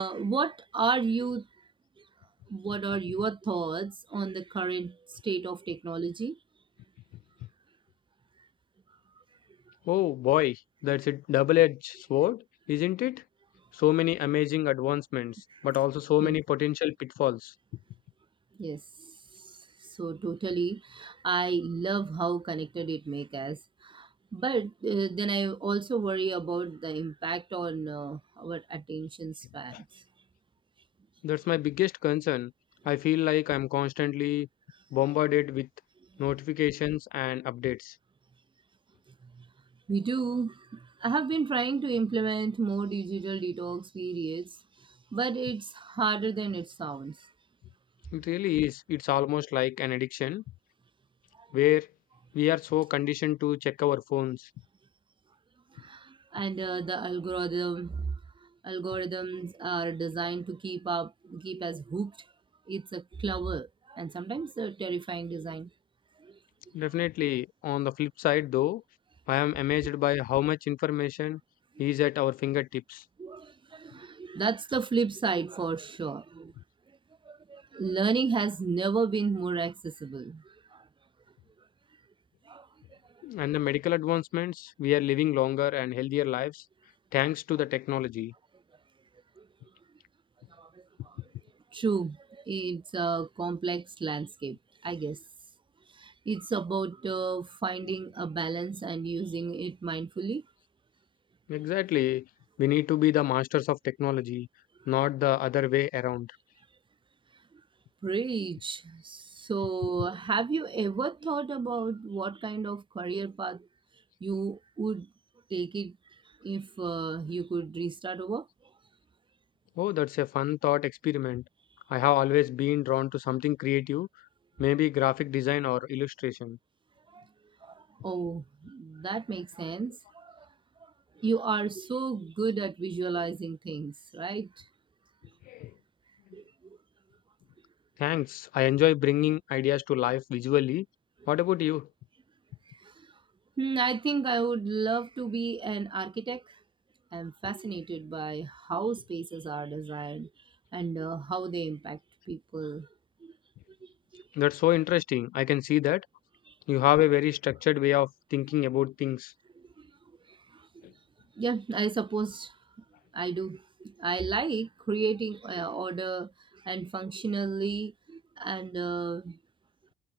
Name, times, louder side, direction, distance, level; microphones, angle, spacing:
voice 1, 0.0-1.4 2.5-4.9 5.2-6.4 15.5-15.6 16.2-16.4 18.6-18.8 20.0-23.6 23.8-29.8 39.9-40.5 41.0-44.5 45.1-47.1 55.8-58.1 58.6-62.1 62.7-65.7 73.2-76.5 77.3-80.4 82.5-82.6 90.6-90.7 91.7-92.2 92.5-94.6 94.8-95.2 96.0-100.4 108.0-113.6 114.2-115.1 115.5-115.9 116.4-118.4 127.1-127.2 127.6-127.7 128.0-130.3 131.2-134.5 136.3-136.4 143.6-146.4 147.1-150.3 150.7-152.0 152.3-152.9 153.2-153.3 154.1-154.2 161.4-162.5 163.1-166.3 166.6-169.4, right 5 dB, 35° right, 7.4 m, -32 dB
voice 2, 9.9-13.2 13.7-15.4 15.6-17.5 29.7-29.8 31.2-32.5 32.8-34.5 34.9-35.7 36.2-37.9 48.1-50.4 51.5-51.9 52.3-54.5 66.7-68.8 69.3-71.4 71.8-73.0 83.2-86.6 87.1-88.3 101.5-102.2 102.6-104.5 104.9-106.3 119.8-121.4 121.9-124.1 124.6-126.6 135.5-135.7 138.0-140.8 141.3-141.9 154.3-156.0 156.7-159.3, left 15 dB, 75° left, 2.8 m, -27 dB
supercardioid pair, 70°, 15 cm